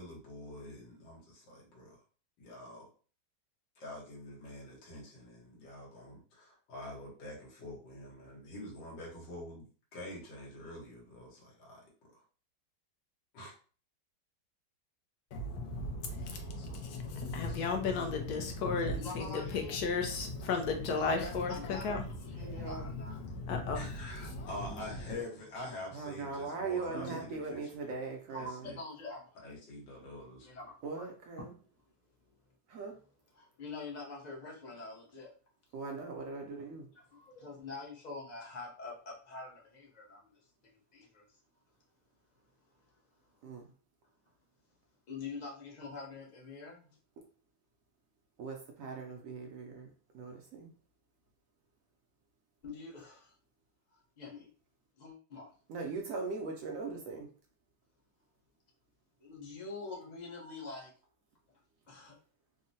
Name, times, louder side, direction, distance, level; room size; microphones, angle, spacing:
voice 1, 0.0-2.0 2.4-2.9 3.8-11.8 12.1-12.2 13.3-13.6 16.3-17.6 23.7-28.1 28.4-28.8 29.4-30.5, left 1 dB, 85° left, 1.7 m, -46 dB
voice 2, 15.3-24.8, left 4 dB, 70° left, 1.0 m, -35 dB
voice 3, 19.0-19.7 21.0-22.0 22.4-23.2 26.4-26.5 26.8-27.2 28.3-29.2 30.4-31.1 31.4-31.5 33.3-35.3 36.9-40.3 40.9-41.2 45.1-46.9 52.6-53.3 53.9-54.5 55.0-55.5 59.2-60.9 61.9-62.2, left 3 dB, 50° left, 0.5 m, -45 dB
voice 4, 22.4-22.9 26.0-28.6 30.8-31.5 32.7-32.9 35.7-36.9 43.4-43.6 48.4-49.9 50.1-50.7 55.7-57.3, right 4 dB, 70° right, 0.8 m, -40 dB
3.6 x 2.1 x 2.6 m
omnidirectional pair, 1.9 m